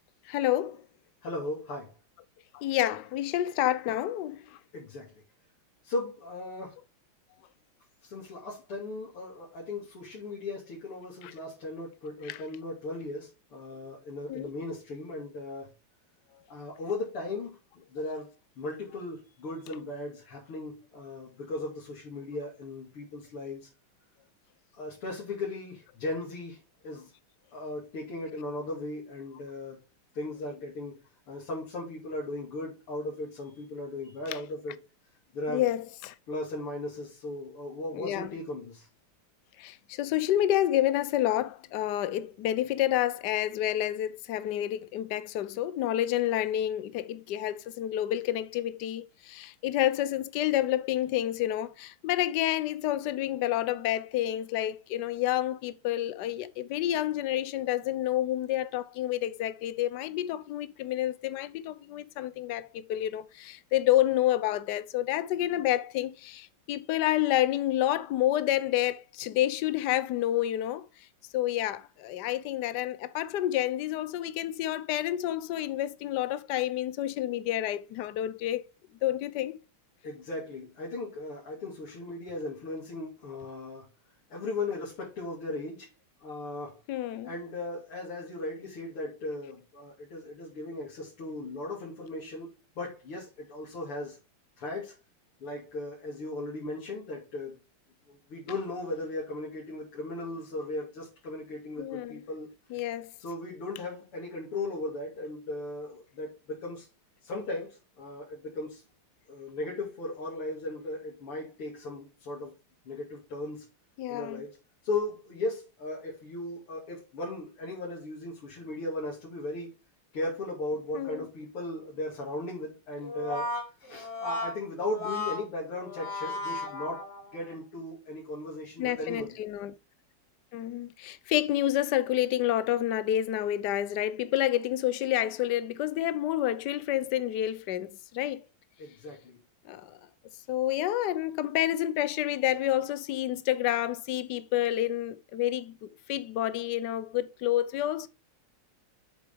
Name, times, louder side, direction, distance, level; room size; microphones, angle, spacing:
voice 1, 0.3-0.8 2.5-4.6 11.2-11.3 12.2-12.4 14.3-14.5 34.3-34.4 35.5-36.1 37.9-38.3 39.6-70.9 71.3-78.6 79.0-79.6 86.9-87.3 101.8-102.2 102.7-103.1 114.0-114.4 120.9-121.3 128.8-129.7 130.5-138.4 139.7-140.0 140.5-148.1, left 13 dB, 65° left, 1.1 m, -29 dB
voice 2, 1.2-1.9 4.7-5.1 5.8-6.8 8.0-15.7 16.5-17.6 17.9-18.3 18.6-23.7 24.7-26.6 26.8-27.1 27.5-29.8 30.1-31.0 31.3-34.8 35.3-35.7 36.3-38.9 80.0-83.9 84.3-85.9 86.2-86.8 87.2-92.5 92.8-94.2 94.6-94.9 95.4-97.6 98.1-102.5 103.2-106.9 107.2-108.8 109.3-112.5 112.8-113.7 114.1-114.5 114.8-119.7 120.1-123.5 123.8-127.1 127.3-129.4 138.8-139.4, left 2 dB, 85° left, 3.4 m, -37 dB
Brass instrument, 123.0-127.5, left 2 dB, 30° left, 1.9 m, -35 dB
8.0 x 6.4 x 3.6 m
omnidirectional pair, 2.4 m